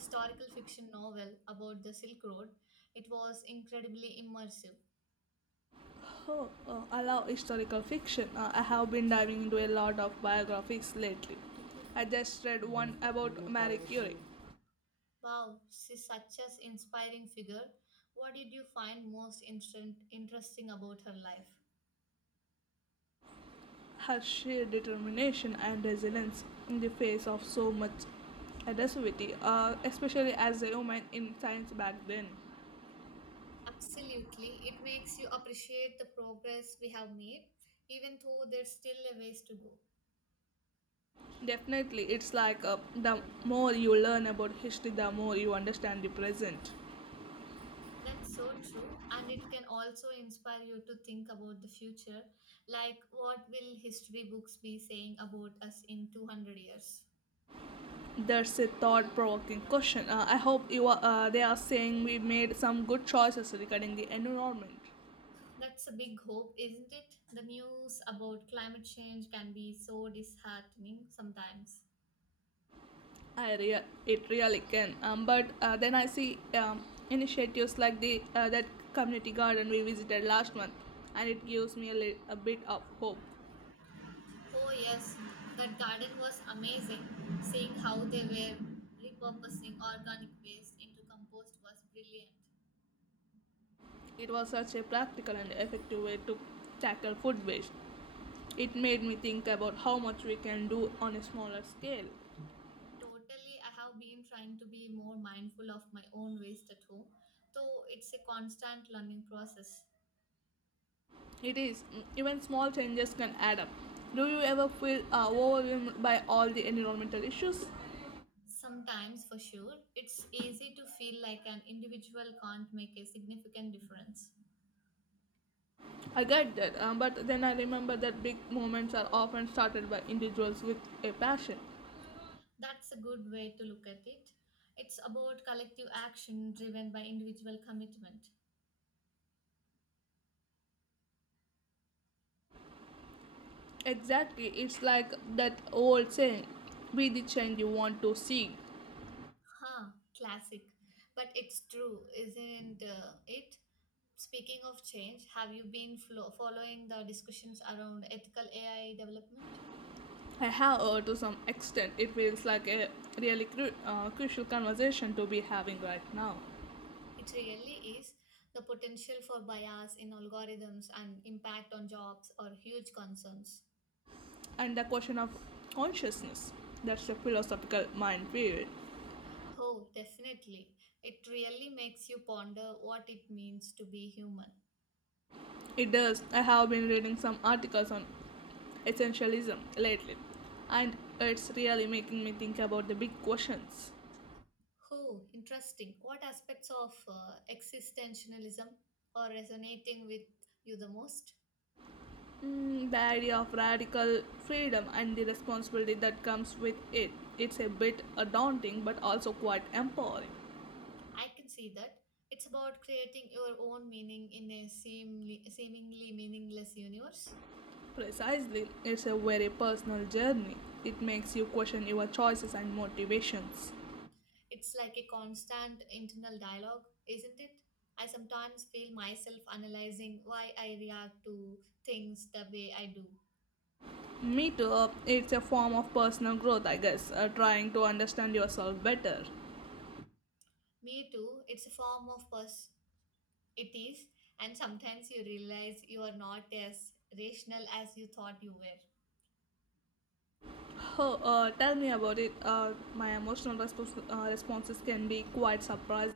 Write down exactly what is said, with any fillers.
historical fiction novel about the Silk Road. It was incredibly immersive. Oh, uh, I love historical fiction. Uh, I have been diving into a lot of biographies lately. I just read one about Marie Curie. Wow, she's such an inspiring figure. What did you find most instant, interesting about her life? Her sheer determination and resilience in the face of so much adversity, uh, especially as a woman in science back then. Absolutely. It makes you appreciate the progress we have made, even though there's still a ways to go. Definitely, it's like uh, the more you learn about history, the more you understand the present. That's so true. And it can also inspire you to think about the future. Like, what will history books be saying about us in two hundred years? That's a thought-provoking question. Uh, I hope you are, uh, they are saying we made some good choices regarding the environment. That's a big hope, isn't it? The news about climate change can be so disheartening sometimes. I rea- it really can. Um, but uh, then I see um, initiatives like the uh, that community garden we visited last month, and it gives me a, li- a bit of hope. Oh, yes, that garden was amazing. Seeing how they were repurposing organic waste into compost was brilliant. It was such a practical and effective way to tackle food waste. It made me think about how much we can do on a smaller scale. Totally, I have been trying to be more mindful of my own waste at home, though it's a constant learning process. It is. mm, Even small changes can add up. Do you ever feel uh, overwhelmed by all the environmental issues? Sometimes, for sure, it's easy to feel like an individual can't make a significant difference. I get that, um, but then I remember that big movements are often started by individuals with a passion. That's a good way to look at it. It's about collective action driven by individual commitment. Exactly, it's like that old saying be the change you want to see. Huh, classic. But it's true, isn't uh, it? Speaking of change, have you been flo- following the discussions around ethical A I development? I have, uh, to some extent, it feels like a really cru- uh, crucial conversation to be having right now. It really is. The potential for bias in algorithms and impact on jobs are huge concerns. And the question of consciousness, that's a philosophical minefield. Oh, definitely. It really makes you ponder what it means to be human. It does. I have been reading some articles on essentialism lately, and it's really making me think about the big questions. Oh, interesting. What aspects of uh, existentialism are resonating with you the most? Mm, the idea of radical freedom and the responsibility that comes with it. It's a bit uh, daunting but also quite empowering. I can see that. It's about creating your own meaning in a seemingly, seemingly meaningless universe. Precisely, it's a very personal journey. It makes you question your choices and motivations. It's like a constant internal dialogue, isn't it? I sometimes feel myself analyzing why I react to things the way I do. Me too, uh, it's a form of personal growth, I guess, uh, trying to understand yourself better. Me too, it's a form of pers- it is, and sometimes you realize you are not as rational as you thought you were. Oh, uh, tell me about it. Uh, my emotional respons- uh, responses can be quite surprising.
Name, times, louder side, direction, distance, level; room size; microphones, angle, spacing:
voice 1, 0.0-4.8 15.2-21.6 33.7-37.4 37.9-39.8 48.0-57.0 58.0-58.1 65.4-71.7 82.8-92.3 93.3-93.4 103.0-109.8 111.9-112.1 114.1-114.3 117.3-117.4 117.7-117.8 118.4-124.5 128.5-128.6 132.3-134.2 134.8-138.2 149.4-153.4 154.2-159.5 167.2-173.6 179.3-184.5 194.3-194.4 194.8-198.8 199.1-200.3 200.6-201.2 211.1-211.9 212.3-217.3 224.5-227.5 228.0-231.6 231.8-233.2 240.8-242.7 243.6-248.8, right 3 dB, 85° right, 1.4 m, -44 dB
voice 2, 5.8-14.5 23.3-33.7 41.2-48.3 49.0-49.1 57.5-65.6 72.7-83.7 93.8-103.1 111.1-118.2 125.8-132.4 142.5-149.3 159.4-167.3 174.1-179.6 185.3-194.4 201.8-211.2 217.3-224.1 233.8-240.0 250.4-256.1, right 4 dB, 30° right, 0.7 m, -34 dB
21.5 x 8.4 x 3.5 m
head